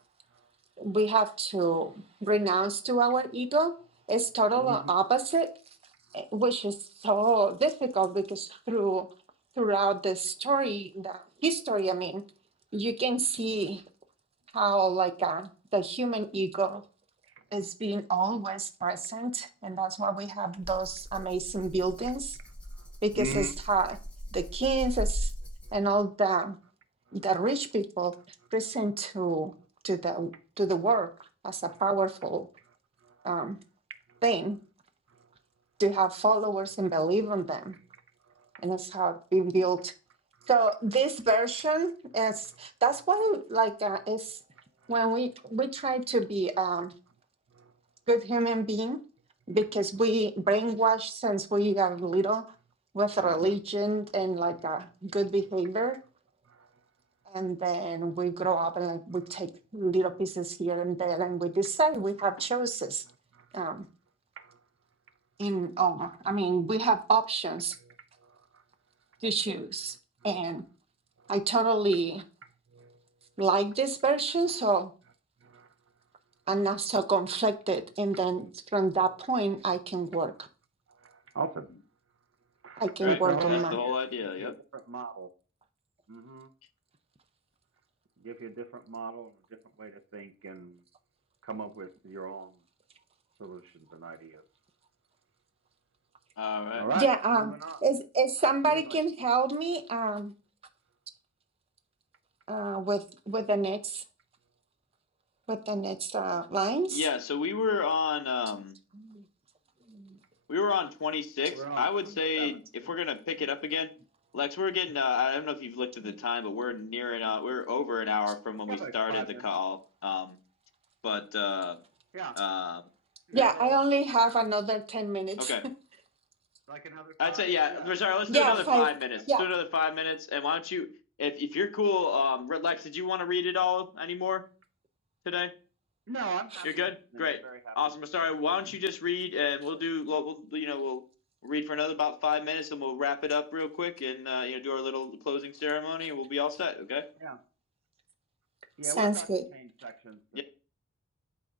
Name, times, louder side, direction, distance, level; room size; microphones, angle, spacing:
voice 1, 0.8-1.9 2.2-3.7 4.1-5.5 6.1-6.7 7.0-9.1 9.6-12.2 12.7-13.8 14.5-16.8 17.5-22.4 23.0-24.0 24.3-25.3 25.7-26.6 27.1-28.1 28.5-29.5 29.8-30.3 30.6-31.1 31.4-32.5 33.2-33.6 34.2-34.6 35.8-37.8 38.6-39.9 40.5-44.4 44.9-46.9 48.1-49.0 49.5-52.4 52.9-56.0 57.3-63.0 63.5-63.9 65.4-67.7 69.2-70.0 70.2-70.6 71.3-72.2 73.4-74.9 76.5-78.5 78.7-80.5 82.8-83.8 97.0-97.5 97.8-100.3 102.5-104.0 105.5-107.0 109.0-109.2 109.9-110.2 123.3-125.5 128.3-128.9 129.3-129.4 136.5-136.6 148.8-149.4, right 3 dB, 30° right, 0.5 m, -28 dB
Rattle (instrument), 20.6-26.0, equal, 5° left, 0.7 m, -37 dB
voice 2, 23.1-23.5 33.0-33.1 38.4-38.5 40.4-40.5 47.5-47.7 53.2-53.5 56.6-56.7 63.3-63.5 64.4-64.6 67.8-67.9 68.2-68.4 72.7-73.0 75.4-75.7 81.0-81.7 82.6-83.9 84.4-85.3 86.1-86.5 88.2-89.3 89.8-90.8 91.4-92.6 93.4-94.4 96.7-97.1 97.3-97.8 98.7-99.0 111.5-111.9 112.4-112.5 118.7-119.5 122.1-122.4 123.3-123.8 124.2-124.4 126.7-127.9 128.5-128.6 128.9-129.0 136.1-136.8 137.1-137.7 138.7-138.8 147.2-147.4 148.8-149.3 149.5-150.4, right 4 dB, 70° right, 0.6 m, -37 dB
voice 3, 83.5-84.5 96.4-96.8 106.9-108.8 110.5-112.6 112.9-113.9 114.3-120.4 121.0-121.8 122.4-122.8 125.4-125.7 127.2-130.9 131.2-134.4 135.3-135.5 136.6-137.4 137.8-141.0 141.4-147.0 150.3-150.4, left 6 dB, 85° left, 0.6 m, -30 dB
11.5 x 4.1 x 2.5 m
head